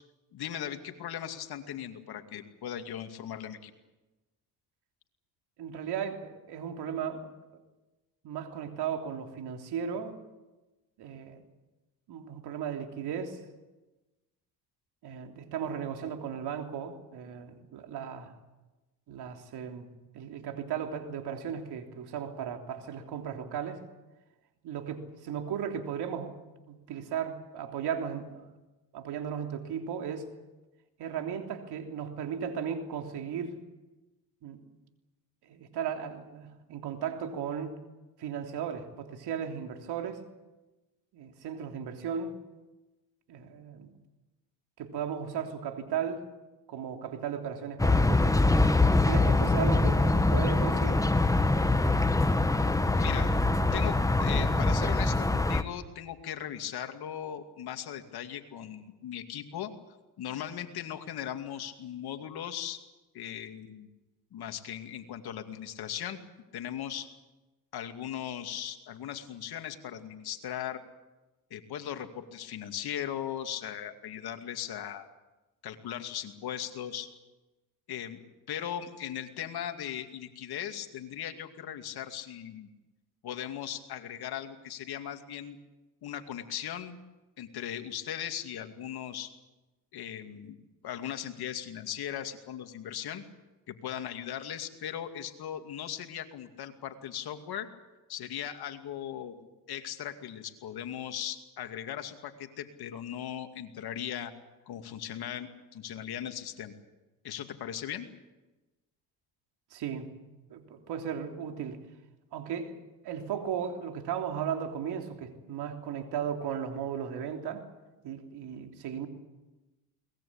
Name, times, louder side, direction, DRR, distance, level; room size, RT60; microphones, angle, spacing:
voice 1, 0.3-3.7 53.0-53.3 53.7-59.7 60.2-62.8 63.1-63.9 64.3-66.2 66.5-67.1 67.7-70.8 71.5-75.1 75.6-77.1 77.9-78.2 78.5-82.7 83.2-85.6 86.0-87.0 87.4-89.3 89.9-90.6 90.8-93.2 93.7-97.7 98.1-104.3 104.7-106.7 107.2-108.1, left 10 dB, 65° left, 7 dB, 2.5 m, -38 dB
voice 2, 5.6-7.6 8.2-10.2 11.0-11.4 12.1-13.4 15.0-18.3 19.1-19.9 20.1-23.8 24.6-26.3 26.7-28.5 28.9-30.3 31.0-33.6 34.4-34.6 35.4-37.8 38.2-40.2 41.1-42.4 43.3-43.9 44.8-46.2 46.7-48.4 49.0-51.1 109.7-110.1 110.5-111.8 112.3-112.7 113.0-117.7 118.0-119.1, right 8 dB, 70° right, 4 dB, 3.4 m, -36 dB
sound 1, 47.8-55.6, left 2 dB, 10° left, 1.3 m, -24 dB
22.5 x 20.0 x 8.7 m, 1.1 s
supercardioid pair, 80°, 41 cm